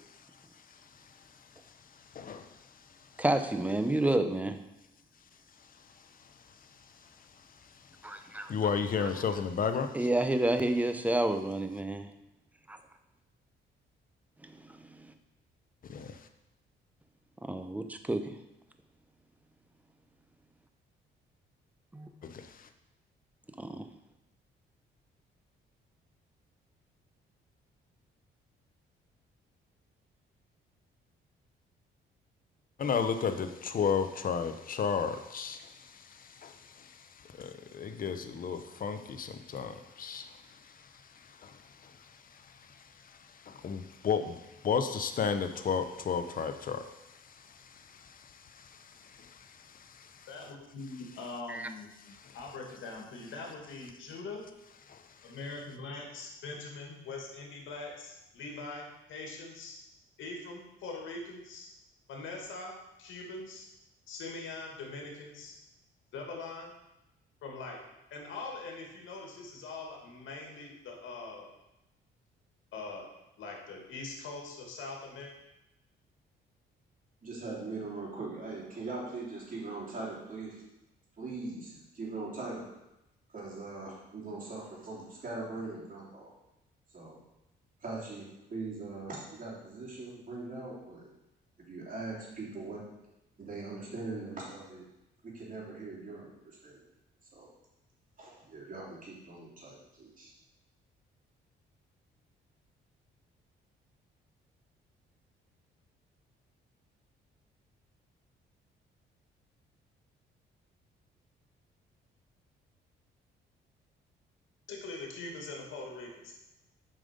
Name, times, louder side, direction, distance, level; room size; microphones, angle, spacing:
voice 1, 0.2-3.2 5.6-10.1 15.8-16.3 22.2-22.7 32.8-50.3 52.0-52.4 54.9-55.4, left 6 dB, 45° left, 0.8 m, -35 dB
voice 2, 3.2-4.6 8.0-8.6 9.9-12.1 12.7-12.8 14.4-15.1 17.4-18.4 21.9-22.1 23.6-23.8 51.5-51.7, right 1 dB, 5° right, 0.7 m, -30 dB
voice 3, 50.3-51.9 52.3-54.4 55.2-59.8 60.2-61.7 62.1-63.7 64.1-65.5 66.1-66.7 67.4-67.8 68.1-71.5 72.7-73.1 73.4-75.3 114.7-116.3, left 3 dB, 75° left, 2.1 m, -42 dB
voice 4, 77.2-80.6 81.2-82.6 83.3-86.3 86.9-87.2 87.8-91.1 91.7-92.8 93.4-94.8 95.3-96.3 96.6-96.8 97.3-97.5 98.2-100.3, right 3 dB, 45° right, 3.3 m, -41 dB
7.5 x 5.4 x 5.1 m
cardioid pair, 90°, 20 cm